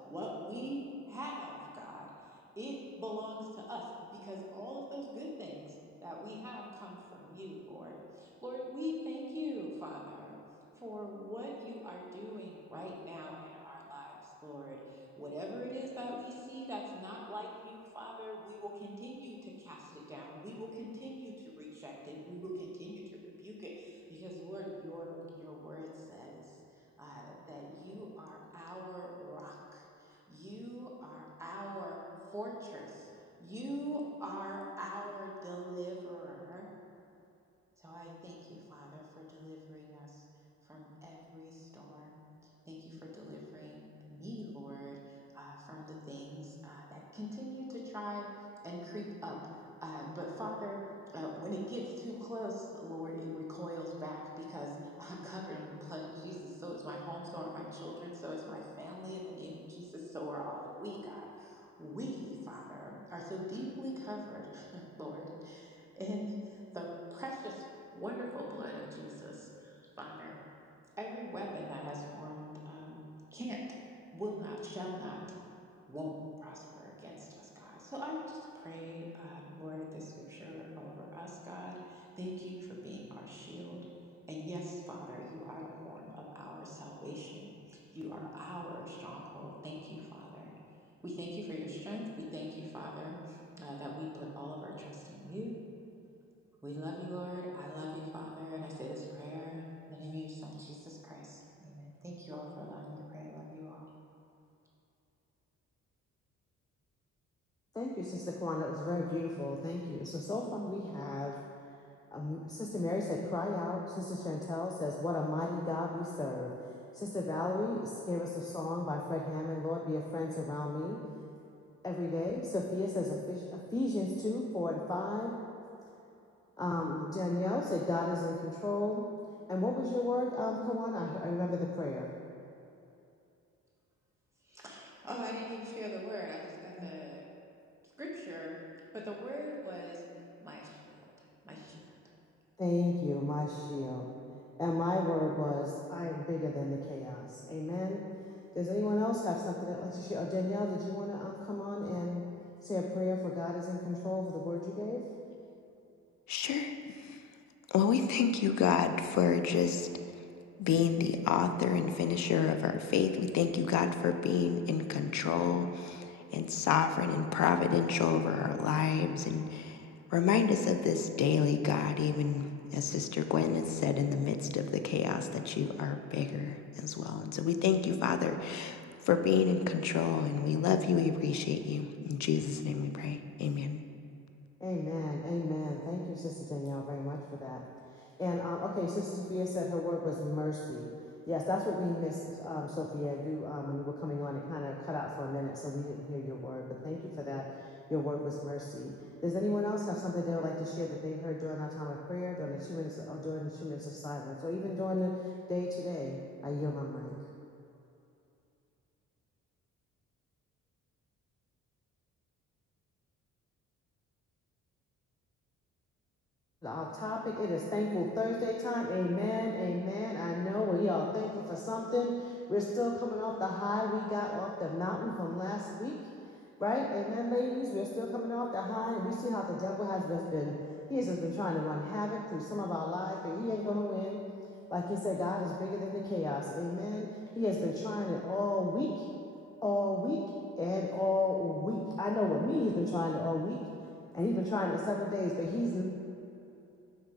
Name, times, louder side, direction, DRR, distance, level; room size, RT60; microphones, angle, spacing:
voice 1, 0.1-0.8 1.1-3.9 4.2-5.7 6.0-10.4 10.8-26.6 27.0-32.0 32.3-33.1 33.4-36.7 37.8-40.2 40.6-42.2 42.6-50.8 51.1-67.6 67.9-70.4 71.0-73.0 73.3-73.6 74.1-75.2 75.9-83.8 84.3-90.5 91.0-95.6 96.6-103.9 134.4-137.2 137.8-138.6 138.9-140.0 140.4-140.9 141.4-141.9, equal, 10° right, -3 dB, 1.5 m, -43 dB
voice 2, 107.7-111.3 112.1-116.5 116.9-121.0 121.8-125.3 126.6-129.0 129.5-132.1 136.8-136.9 142.6-144.1 144.6-148.0 148.5-152.2 152.6-155.0 184.6-187.6 187.9-190.9 191.3-207.1 216.6-230.6 230.9-234.2 234.7-239.1 239.6-240.2 240.6-243.6 244.1-245.8, left 2 dB, 15° left, -1 dB, 0.6 m, -34 dB
voice 3, 156.3-157.2 157.7-159.9 160.6-169.8 170.1-178.8 179.1-183.8, left 7 dB, 65° left, 9 dB, 0.6 m, -29 dB
9.2 x 3.7 x 4.8 m, 2.7 s
cardioid pair, 90°, 30 cm